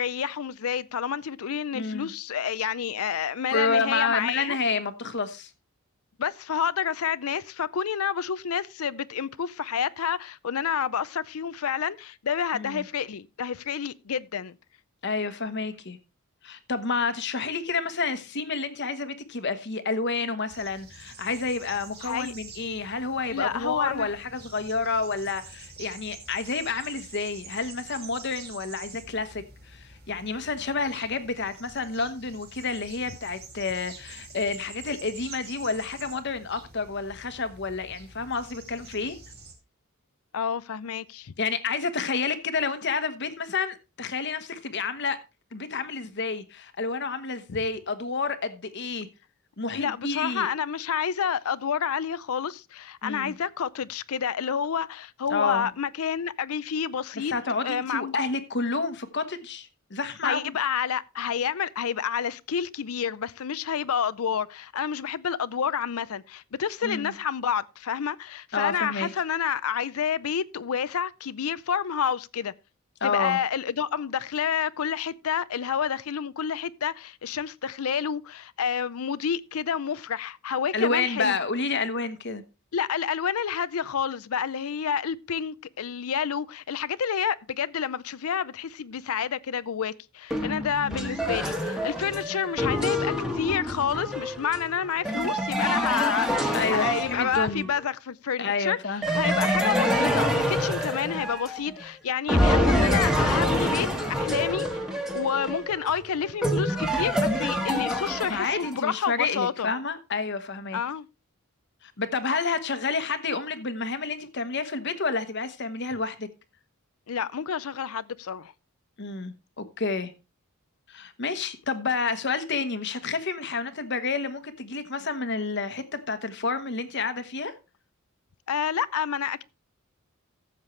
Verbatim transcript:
ريحهم ازاي طالما انت بتقولي ان امم الفلوس آه، يعني آه، ما لا نهاية ما ما لا معايا؟ نهاية ما بتخلص. بس فهقدر اساعد ناس، فكوني ان انا بشوف ناس بتimprove في حياتها وان انا بأثر فيهم فعلا، ده ده امم هيفرق لي، ده هيفرق لي جدا. ايوه فهماكي. طب ما تشرحي لي كده مثلا السيم اللي انت عايزه بيتك يبقى فيه الوانه مثلا، عايزه يبقى مكون من عاي... ايه؟ هل هو يبقى لا هو ادوار ولا انا حاجه صغيره، ولا يعني عايزاه يبقى عامل ازاي؟ هل مثلا مودرن ولا عايزاه كلاسيك؟ يعني مثلا شبه الحاجات بتاعت مثلا لندن وكده اللي هي بتاعت آه، آه، الحاجات القديمه دي، ولا حاجه مودرن اكتر، ولا خشب، ولا يعني فاهمه قصدي بتكلم في ايه؟ اه فهماكي. يعني عايزه اتخيلك كده لو انت قاعده في بيت مثلا، تخيلي نفسك تبقي عامله البيت عامل ازاي، الوانه عامله ازاي، ادوار قد ايه، محيط لا بصراحة بيه. أنا مش عايزة أدوار عالية خالص، أنا امم عايزة كوتج كده اللي هو هو اه مكان ريفي بس بسيط هتقعدي آه، انت مع واهلك كلهم في الكوتج؟ زحمه قوي. هيبقى على هيعمل هيبقى على سكيل كبير، بس مش هيبقى ادوار. انا مش بحب الادوار عامه، بتفصل الناس امم عن بعض، فاهمه؟ اه فانا حاسه ان فهماكي. انا عايزاه بيت واسع كبير، فارم هاوس كده، اه تبقى الاضاءه مدخله كل حته، الهواء داخله من كل حته، الشمس داخلاله، آه، مضيء كده، مفرح، هواه كمان الوان حلو. بقى، قولي لي الوان كده. لا الالوان الهاديه خالص بقى، اللي هي البينك، اليالو، الحاجات اللي هي بجد لما بتشوفيها بتحسي بسعاده كده جواكي. انا ده بالنسبه لي. الفurniture مش عايزاه يبقى كتير خالص، مش معنى ان انا معايا فلوس يبقى انا ه... ايوه ه... تجيبي يبقى بقى في الدنيا. بذخ في ايوه الفurniture. فاهم. هيبقى حاجه بسيطه، الكيتشن كمان هيبقى بسيط. يعني حاسه ان انا هعمل بيت احلامي، وممكن اه يكلفني فلوس كتير، بس اللي يخشوا عادي يحسوا انت مش براحه فارق لك، وبساطه. فاهمه؟ ايوه فهماكي. اه ب- طب هل هتشغلي حد يقوم لك بالمهام اللي انت بتعمليها في البيت، ولا هتبقي عايزه تعمليها لوحدك؟ لا ممكن اشغل حد بصراحه. امم اوكي ماشي. طب بقى سؤال تاني، مش هتخافي من الحيوانات البرية اللي ممكن تجيلك مثلا من الحتة بتاعة الفارم اللي انت قاعدة فيها؟ آه لا، ما انا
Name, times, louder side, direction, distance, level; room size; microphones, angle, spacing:
voice 1, 0.0-4.6 6.2-14.6 22.0-22.3 23.3-24.1 40.3-41.3 49.7-57.3 57.6-58.2 60.2-72.5 73.0-81.4 82.7-98.8 99.2-104.7 105.1-109.7 110.7-111.1 117.1-118.5 128.5-129.4, left 7 dB, 85° left, 0.5 m, -29 dB
voice 2, 1.7-2.1 3.5-5.5 12.5-12.8 15.0-16.0 16.4-29.4 29.7-39.2 41.4-45.2 45.5-49.1 49.6-50.5 53.0-53.3 55.3-55.7 57.3-60.4 66.8-67.1 68.5-69.1 73.0-73.4 80.7-82.4 90.8-91.2 96.5-97.7 98.4-99.0 108.3-110.8 111.8-116.3 119.0-120.1 120.9-127.5, left 4 dB, 55° left, 1.1 m, -29 dB
sound 1, 20.5-39.5, right 4 dB, 45° right, 2.7 m, -47 dB
sound 2, 90.3-97.7 99.0-101.9 102.3-108.8, equal, 5° right, 1.5 m, -26 dB
14.5 x 7.4 x 3.2 m
head